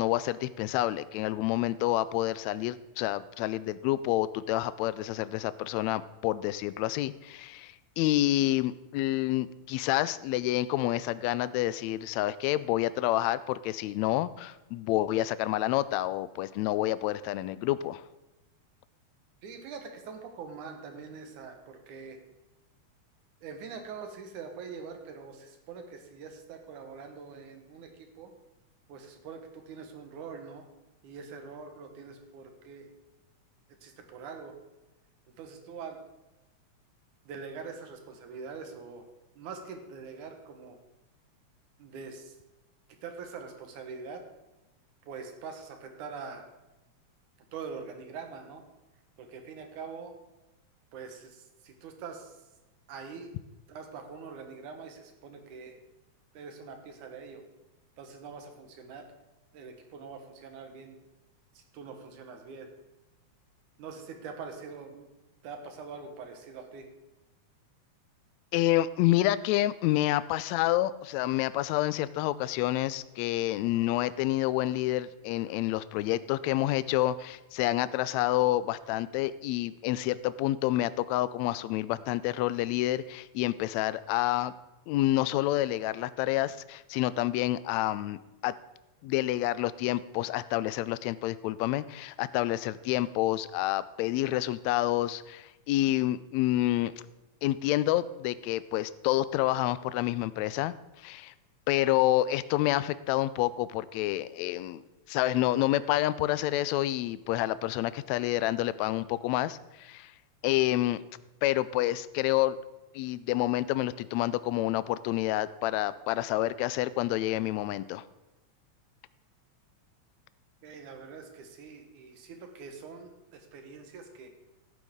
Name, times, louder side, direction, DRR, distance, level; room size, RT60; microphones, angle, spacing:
voice 1, 0.0-18.0 68.5-84.5 84.9-88.5 89.0-96.9 97.4-101.3 101.7-104.8 105.1-110.1 110.4-111.0 111.4-112.6 113.0-118.0, left 15 dB, 80° left, 16 dB, 1.7 m, -28 dB
voice 2, 19.4-22.2 23.4-28.3 28.9-30.7 31.0-32.9 33.8-34.5 35.4-36.0 37.2-39.0 39.3-40.8 41.8-42.4 43.0-44.2 45.1-46.4 47.5-48.6 49.2-50.1 50.9-52.4 52.9-53.3 53.7-55.8 56.3-57.4 58.0-59.1 59.5-61.0 61.5-62.7 63.8-65.1 65.4-66.9 120.6-124.3, right 5 dB, 90° right, 5 dB, 2.8 m, -44 dB
15.0 x 9.2 x 3.7 m, 1.0 s
omnidirectional pair, 3.4 m